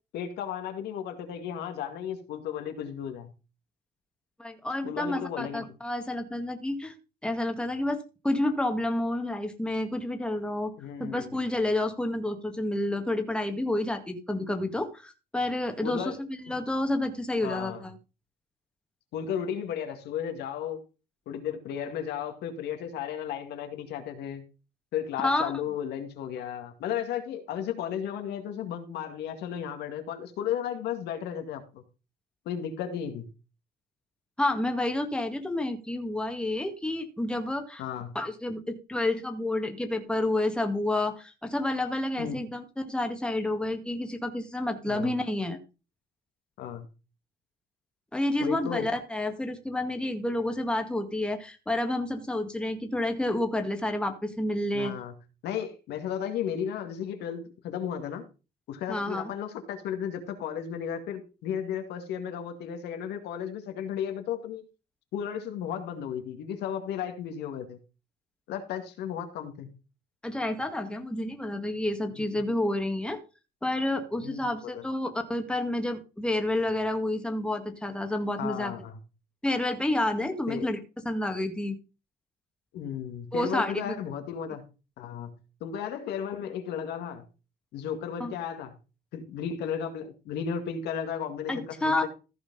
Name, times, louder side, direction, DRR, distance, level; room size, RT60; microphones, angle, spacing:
voice 1, 0.1-3.3 4.8-5.6 10.8-11.4 15.8-16.2 16.5-16.6 17.4-17.8 19.1-20.8 21.3-24.4 24.9-31.8 32.5-33.3 37.8-38.2 42.2-42.5 44.8-45.1 46.6-46.9 48.4-48.9 54.7-55.1 55.4-58.3 58.7-64.6 65.1-67.8 68.5-69.7 72.1-72.4 74.2-74.5 74.7-74.8 78.4-79.0 80.5-80.7 82.7-84.6 85.0-87.2 87.7-88.7 89.1-92.1, left 8 dB, 80° left, 6 dB, 2.2 m, -34 dB
voice 2, 4.4-6.9 7.2-10.7 11.0-17.9 25.2-25.5 34.4-37.8 38.1-45.6 48.1-54.9 58.9-59.3 70.2-73.2 73.6-78.7 79.4-80.8 81.1-81.8 83.3-83.9 88.2-88.3 91.5-92.1, left 1 dB, 5° left, 5 dB, 2.1 m, -29 dB
15.0 x 5.0 x 5.5 m, 0.31 s
cardioid pair, 110°, 17 cm